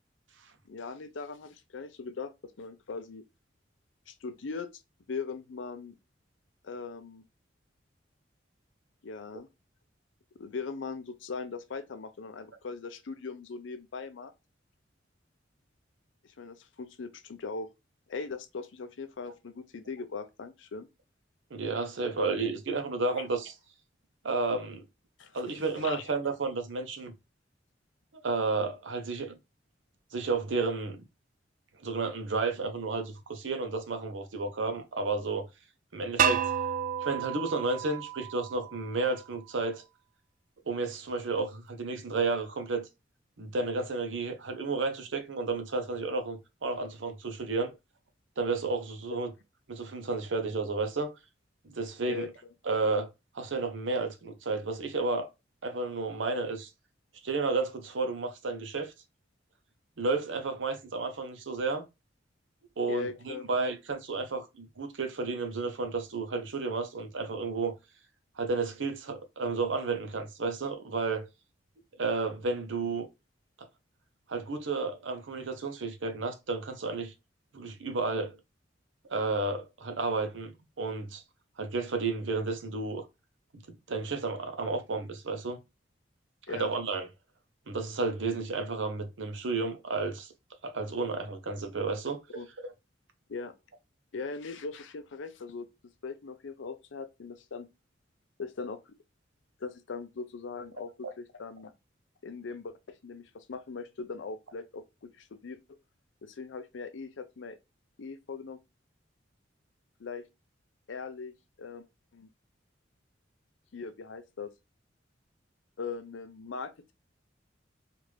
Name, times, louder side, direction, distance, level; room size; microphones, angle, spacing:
voice 1, 0.7-3.2 4.1-4.7 5.1-5.9 6.6-7.2 9.0-9.5 10.4-14.3 16.4-17.7 18.1-20.9 23.2-23.3 25.2-25.4 25.8-26.0 52.1-52.3 62.9-63.4 86.5-86.7 92.3-92.5 93.3-93.5 94.1-95.7 96.0-97.7 98.4-99.0 99.6-101.7 102.2-102.7 103.0-105.8 106.2-107.6 108.0-108.6 110.0-110.3 110.9-111.8 112.1-112.3 113.7-114.5 115.8-116.9, left 4 dB, 75° left, 0.5 m, -40 dB
voice 2, 21.5-23.5 24.2-24.8 25.3-27.1 28.2-29.3 30.1-31.0 31.8-35.5 35.9-36.5 37.0-39.8 40.7-42.9 43.4-47.8 48.4-49.3 49.7-51.1 51.6-52.3 52.7-53.1 53.3-55.3 55.6-56.7 57.2-58.9 60.0-61.8 62.8-67.7 68.4-71.3 72.0-73.1 74.3-77.1 77.5-78.4 79.1-81.2 81.6-83.1 83.7-85.6 86.5-87.1 87.7-90.3 90.6-92.4, right 3 dB, 80° right, 0.7 m, -32 dB
sound 1, 36.2-39.1, right 8 dB, 45° right, 0.3 m, -30 dB
3.3 x 2.5 x 3.2 m
head